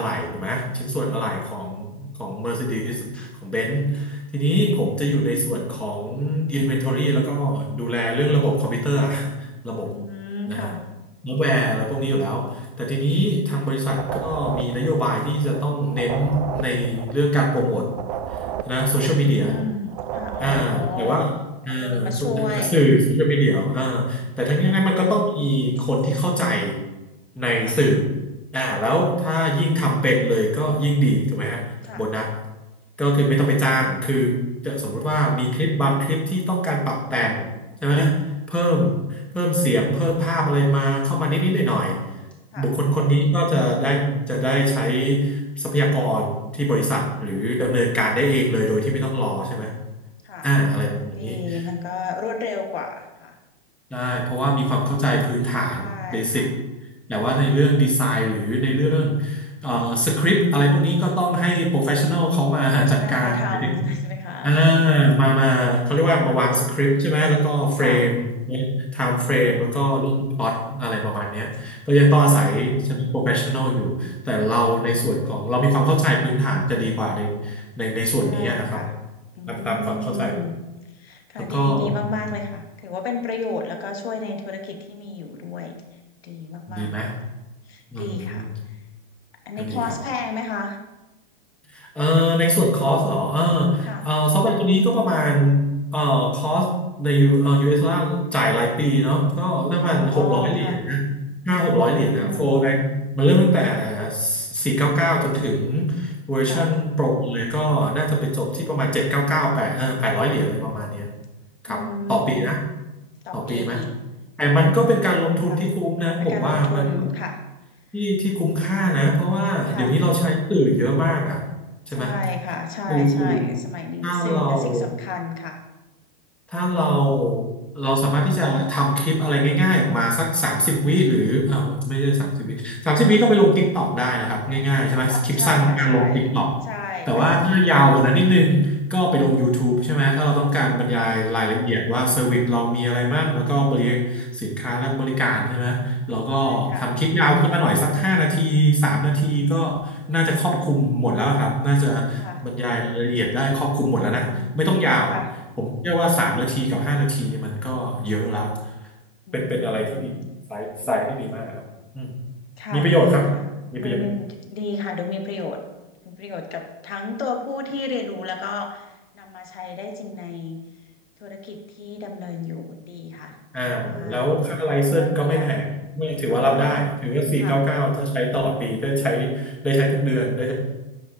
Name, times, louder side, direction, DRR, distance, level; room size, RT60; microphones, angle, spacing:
voice 1, 0.0-9.4 9.6-9.9 10.5-10.7 11.2-17.9 18.6-19.5 20.4-21.3 21.7-26.8 27.3-28.1 28.5-31.6 32.0-32.3 33.0-34.4 34.6-37.5 37.8-38.1 38.5-42.0 42.6-49.7 50.4-51.4 53.9-56.4 57.1-63.9 64.4-68.6 68.9-78.8 79.5-80.3 81.5-81.9 86.7-87.1 87.9-88.5 89.6-89.8 91.7-96.7 97.0-101.1 101.4-111.1 111.6-111.8 112.1-112.6 113.3-113.8 114.4-117.1 117.9-121.4 121.9-122.1 122.9-123.4 124.0-124.9 126.5-127.5 127.7-136.5 137.1-155.2 155.6-158.5 159.3-160.1 160.5-161.5 161.9-162.1 162.7-163.2 163.7-164.0 173.5-175.7 175.9-180.5, equal, 5° left, -2 dB, 1.4 m, -21 dB
voice 2, 9.8-10.8 19.0-21.2 21.7-22.8 24.6-24.8 27.6-27.8 31.8-32.0 34.9-35.1 42.5-42.7 50.2-50.5 50.9-53.4 55.8-56.5 62.7-65.0 66.2-66.4 67.8-68.0 69.4-69.7 72.3-72.5 78.2-78.9 79.4-80.5 81.0-85.7 86.2-87.1 87.7-88.5 89.4-90.8 93.8-94.1 99.8-100.8 101.5-102.5 106.5-106.7 111.7-112.6 113.2-114.0 114.5-115.6 116.3-117.4 119.7-119.9 121.9-125.6 135.1-136.3 136.7-137.5 140.9-141.2 146.4-146.9 152.2-152.4 153.8-154.7 155.1-155.3 159.3-160.3 162.6-162.9 163.3-165.6 166.0-170.6 171.2-173.4 173.7-174.2 174.9-175.6 176.3-176.9 177.3-177.6, left 4 dB, 85° left, 4 dB, 1.3 m, -32 dB
sound 1, 13.9-15.6 15.9-19.6 19.9-21.2, right 10 dB, 45° right, 0.4 m, -32 dB
10.0 x 5.2 x 2.6 m, 1.0 s
hypercardioid pair, 135°, 29 cm